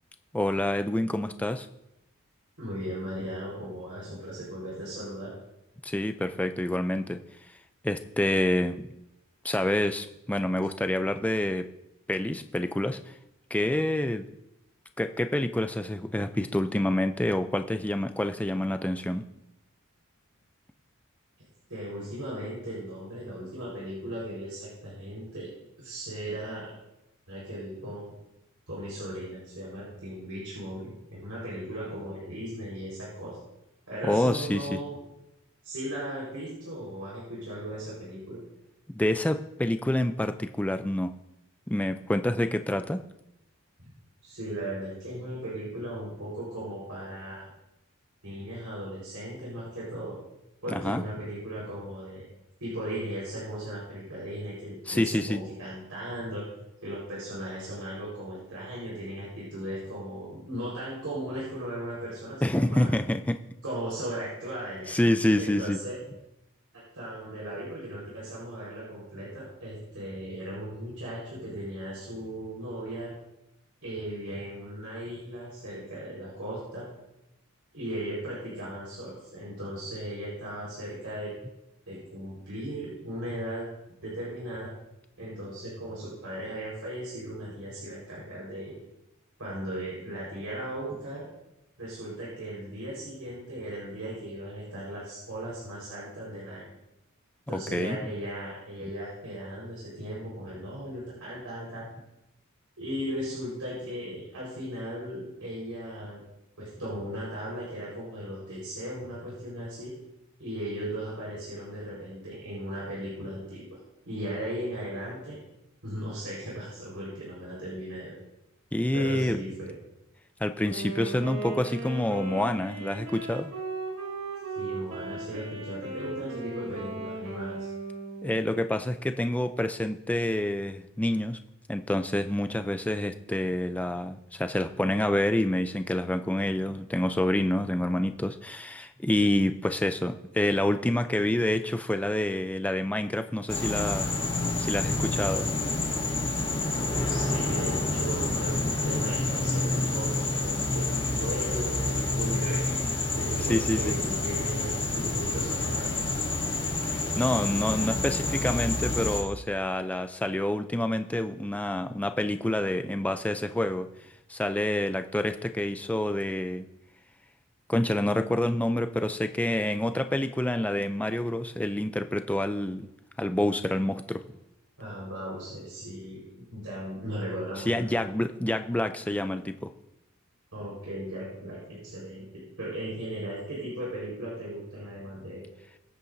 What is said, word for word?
Hola Edwin, ¿cómo estás? Muy bien, Mariano, ¿cómo vas? Un placer volverte a saludar. Sí, perfecto, igualmente. Este, sabes, bueno, me gustaría hablar de pelis, películas. ¿Qué, qué, qué películas has, has visto últimamente o cuál te llama, cuáles te llaman la atención? Este, últimamente, el nombre, la última película que vi exactamente será una que vi con, con mi sobrina, se llama Teen Beach Movie. Es una película como de Disney y esas cosas. A ver, Oh, ¿tú sí, sí. no, sí la has visto o has escuchado algo de esa película? De esa película en particular, no. ¿Me cuentas de qué trata? Sí, la verdad es que es una película un poco como para niñas, adolescentes más que todo, porque es una Ajá. película como de tipo Disney, él sabe cómo son las películas de Disney, que Sí, sí, empiezan como que sí. cantando, que los personajes son algo como extraños, tienen actitudes como no tan comunes que uno ve en una persona, sino más como sobreactuadas ya. Sí, sí, sí, sí. Entonces, hasta donde la vi, porque no alcanzamos a verla completa, este, era un muchacho que tenía a su novia, eh, vivía en una isla cerca de la costa y ellos practicaban surf. Entonces ella estaba cerca de, de cumplir una edad determinada. Entonces, como sus padres habían fallecido, una tía se iba a encargar de ella. Cuando eh, la tía la va a buscar, resulta que el día siguiente era el día que iban a estar las olas más altas del año. Ok. Entonces ella, ella, ella iba esperando ese tiempo con el novio, tal, tal, tal. Y resulta que al final ella pues tomó una tabla que era como de los deseos, una cuestión así, y ellos dos aparecieron de repente en una película antigua. Y ya de ahí en adelante, no sé qué pasó porque no me la terminé de ver. Pero sí, Y fue. al principio suena un poco así como Moana, ¿la has escuchado? Sí, Moana sí la he escuchado. ¿A ti te gustan ese tipo de películas animadas? Eh, lo que pasa es que tengo presentes niños, entonces muchas veces este, la, o sea, se las ponen a ver y me dicen que las vean con ellos. Tengo sobrinos, tengo hermanitos. Y pues eso, eh, la última que vi de hecho fue la de, la de Minecraft, no sé si la, si la has escuchado. Sí, de hecho, me gusta el Minecraft, sé muy poco porque no juego, no soy full gamer, Sí, sí, porque sí. tú tienes tu, tu personaje. No, no, no específicamente, pero o sea, la, salió últimamente una, una película de, en base a ese juego. Sale el actor este que hizo de... Cónchale, no recuerdo el nombre, pero sé que en otra película, en la de Mario Bros, él interpretó al, al Bowser, al monstruo. Ah, Bowser, sí, ya no recuerdo la Sí, película. Jack, Bla- Jack Black se llama el tipo. Ok, Jack Black, excelente. Pero en general, ¿qué tipo de películas te gustan además de él?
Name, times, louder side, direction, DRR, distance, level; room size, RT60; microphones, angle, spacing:
voice 1, 0.3-1.7 5.8-7.2 7.8-8.9 9.4-11.6 12.1-13.1 13.5-14.3 15.0-19.2 34.0-34.8 38.9-41.1 41.7-43.0 50.7-51.0 54.9-55.4 62.4-63.4 64.9-65.8 97.5-98.0 118.7-119.4 120.4-123.5 128.2-131.4 131.7-144.1 144.6-145.5 153.5-153.9 156.9-163.9 164.3-166.7 167.7-172.9 173.2-174.2 177.7-179.7, left 1 dB, 5° left, 8 dB, 0.4 m, -27 dB
voice 2, 2.6-5.3 21.7-25.5 25.8-26.8 27.3-28.1 28.7-33.4 33.9-35.0 35.6-38.4 44.2-47.4 48.2-50.2 50.6-52.2 52.6-56.4 56.8-62.9 63.6-65.0 65.3-66.0 66.7-73.1 73.8-76.9 77.7-81.3 81.9-83.7 84.0-84.7 85.2-88.8 89.4-91.2 91.8-96.7 97.5-101.9 102.8-106.2 106.6-109.9 110.4-113.8 114.1-115.4 115.8-118.2 118.9-119.7 124.5-127.7 147.0-156.3 174.8-178.0 180.5-185.4, right 1 dB, 90° right, -6 dB, 4.5 m, -37 dB
Wind instrument woodwind instrument, 120.6-128.6, right 3 dB, 75° right, 4.7 m, -37 dB
sound 1, 143.5-159.2, left 2 dB, 25° left, 2.4 m, -28 dB
23.0 x 8.6 x 2.7 m, 0.89 s
head